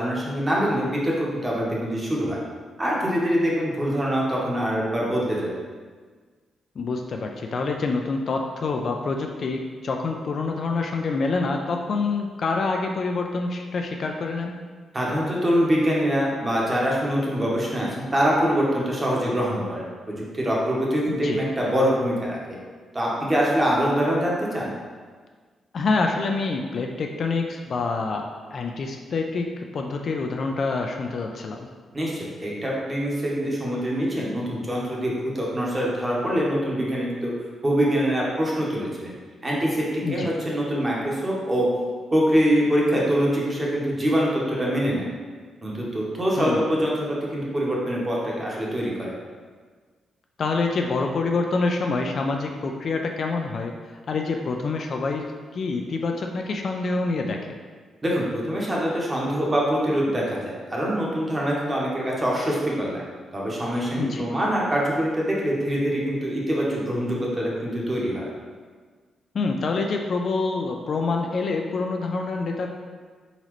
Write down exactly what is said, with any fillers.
আপনার সঙ্গে না মিললে বিতর্ক কিন্তু আবার দেখবেন যে শুরু হয়। আর ধীরে, ধীরে দেখবেন ভুল ধারণা তখন আর একবার বদলে যায়। বুঝতে পারছি। তাহলে এই যে নতুন তথ্য বা প্রযুক্তি যখন পুরনো ধারণার সঙ্গে মেলে না, তখন কারা আগে পরিবর্তনটা স্বীকার করে নেন? সাধারণত তরুণ বিজ্ঞানীরা বা যারা আসলে নতুন গবেষণায় আছেন তারা পরিবর্তনটা সহজে গ্রহণ করেন। প্রযুক্তির অগ্রগতিও কিন্তু জি। এখানে একটা বড় ভূমিকা রাখে। তো আপনি কি আসলে আরো উদাহরণ জানতে চান? হ্যাঁ, আসলে আমি প্লেট টেকটনিক্স বা অ্যান্টিস্ট্যাটিক পদ্ধতির উদাহরণটা শুনতে চাচ্ছিলাম। নিশ্চয়ই একটা টেনিসে কিন্তু সমুদ্রের নিচে নতুন যন্ত্র দিয়ে ভূত্বক নড়াচড়া ধরা পড়লে নতুন বিজ্ঞানী কিন্তু ভূবিজ্ঞানীরা প্রশ্ন তুলেছিলেন। অ্যান্টিসেপ্টিকে জি। হচ্ছে নতুন মাইক্রোস্কোপ ও প্রক্রিয়া পরীক্ষায় তরুণ চিকিৎসা কিন্তু জীবাণু তথ্যটা মেনে নেন। নতুন তথ্য ও হুম। স্বল্প যন্ত্রপাতি কিন্তু পরিবর্তনের পথটাকে আসলে তৈরি করে। তাহলে এই যে বড় পরিবর্তনের সময় সামাজিক প্রক্রিয়াটা কেমন হয়? আর এই যে প্রথম এ সবাই কি ইতিবাচক নাকি সন্দেহ নিয়ে দেখে? দেখুন, প্রথমে সাধারণত সন্দেহ বা প্রতিরোধ দেখা যায়, কারণ নতুন ধারণা কিন্তু অনেকের কাছে অস্বস্তিকর লাগে। তবে সময়ের সঙ্গে জি। প্রমাণ আর কার্যকারিতা দেখলে ধীরে ধীরে কিন্তু ইতিবাচক গ্রহণযোগ্যতাটা কিন্তু তৈরি হয়। হুম, তাহলে এই যে প্রবল প্রমাণ এলে পুরনো ধারণার নেতা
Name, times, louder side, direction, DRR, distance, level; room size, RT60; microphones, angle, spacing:
voice 1, 0.0-2.4 2.8-5.5 14.9-22.6 22.9-24.7 31.9-37.3 37.6-39.1 39.4-41.7 42.1-45.1 45.6-49.1 58.0-63.0 63.3-68.2, equal, 20° right, -4 dB, 1.0 m, -24 dB
voice 2, 6.8-14.6 21.1-21.4 25.7-31.6 40.0-40.3 46.4-46.6 50.4-53.7 54.1-57.6 64.0-64.3 69.3-72.7, left 3 dB, 45° left, 3 dB, 0.3 m, -26 dB
4.0 x 4.0 x 3.1 m, 1.5 s
cardioid pair, 135°, 0 cm